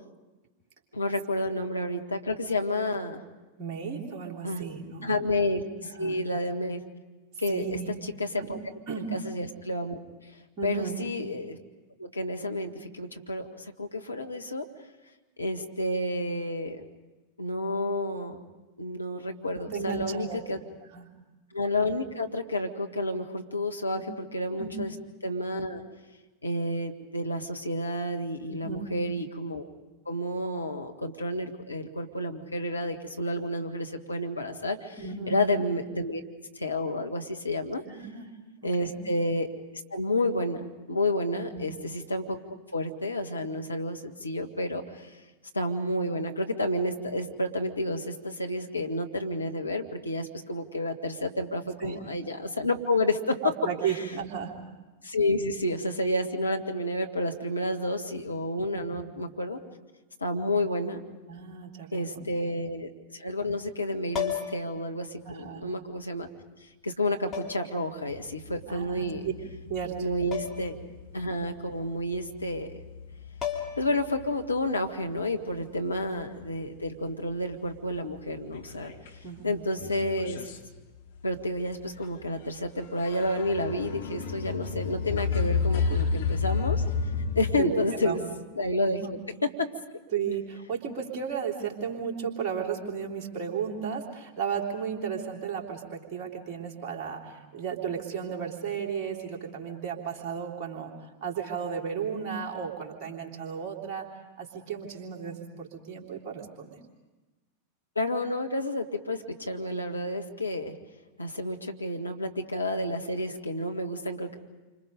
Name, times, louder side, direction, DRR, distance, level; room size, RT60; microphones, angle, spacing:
voice 1, 0.9-3.2 4.4-4.6 5.0-6.8 7.4-8.6 9.1-10.0 10.6-11.6 12.0-14.7 15.4-16.9 17.4-18.4 18.8-20.6 21.5-24.9 25.2-25.8 26.4-29.7 30.0-35.0 35.3-36.2 36.5-37.8 38.6-39.5 39.9-42.4 42.7-45.2 45.5-53.4 53.9-54.0 55.0-59.6 60.2-61.0 61.9-66.3 66.8-69.2 70.0-70.8 71.1-72.7 73.8-78.9 79.4-80.4 81.2-86.8 87.3-88.2 88.6-89.7 107.9-110.7 111.2-114.4, left 1 dB, 80° left, 4 dB, 1.5 m, -30 dB
voice 2, 3.6-5.1 6.0-6.2 7.5-7.9 8.4-8.5 8.9-9.1 10.6-11.0 19.7-20.4 20.9-21.1 23.9-24.0 24.6-24.7 28.5-28.9 35.0-35.4 37.8-38.3 38.8-39.0 41.5-41.7 51.8-52.0 53.4-54.5 58.6-59.0 61.3-62.5 65.3-65.6 68.7-69.3 69.7-70.0 79.2-79.7 85.7-86.1 87.6-88.2 89.0-89.1 90.1-104.1 104.4-106.8, right 7 dB, 40° right, 0 dB, 3.6 m, -34 dB
sound 1, 64.1-64.7 66.0-66.1 67.3-67.8 70.3-70.7 71.1-71.2 73.0-73.1 73.4-74.0 76.0-76.2, left 10 dB, 25° left, 3.4 m, -33 dB
sound 2, 68.1-74.8 75.1-76.2 76.6-76.7 77.1-77.2 77.4-79.2 79.6-87.6, left 5 dB, 60° left, 2.0 m, -32 dB
28.0 x 25.5 x 5.3 m, 1.2 s
figure-of-eight pair, 90°, 0 cm